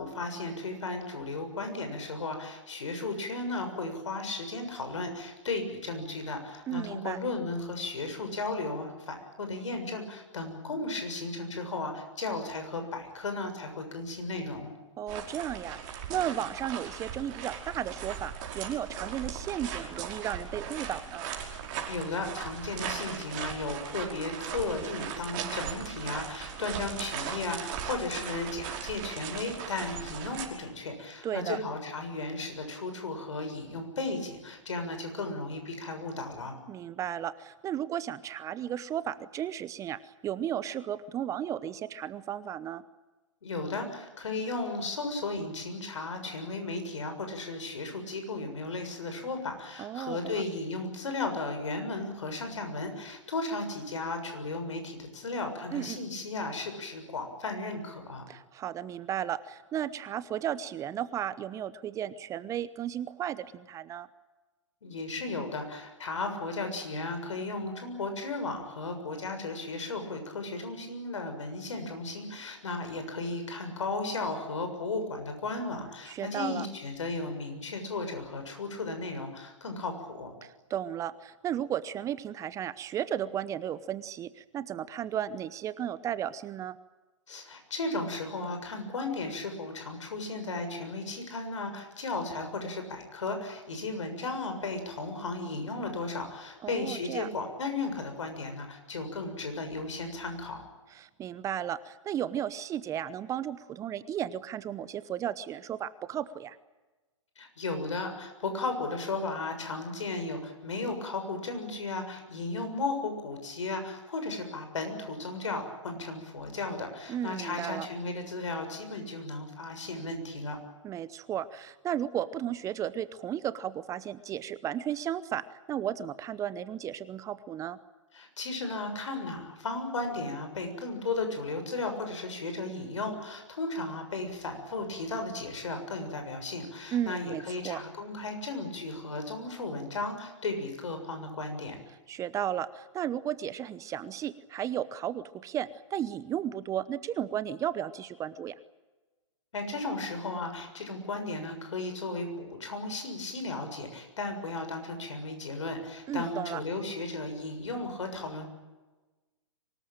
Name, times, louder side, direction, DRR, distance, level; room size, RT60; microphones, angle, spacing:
voice 1, 0.0-14.7 21.9-36.5 43.4-58.2 64.8-80.3 87.3-100.6 107.4-120.6 128.1-141.8 149.5-158.5, left 3 dB, 70° left, 6 dB, 7.0 m, -35 dB
voice 2, 6.7-7.2 15.0-21.3 31.2-31.6 36.7-42.8 49.8-50.4 55.7-56.0 58.3-64.1 76.1-76.7 80.4-86.8 96.6-97.3 100.9-106.6 117.1-117.9 120.8-127.8 136.9-137.8 142.1-148.5 156.1-156.6, right 10 dB, 20° right, 16 dB, 0.9 m, -34 dB
sound 1, 15.1-30.5, right 8 dB, 40° right, 5.3 m, -38 dB
24.5 x 20.5 x 9.0 m, 1.2 s
figure-of-eight pair, 120°, 16 cm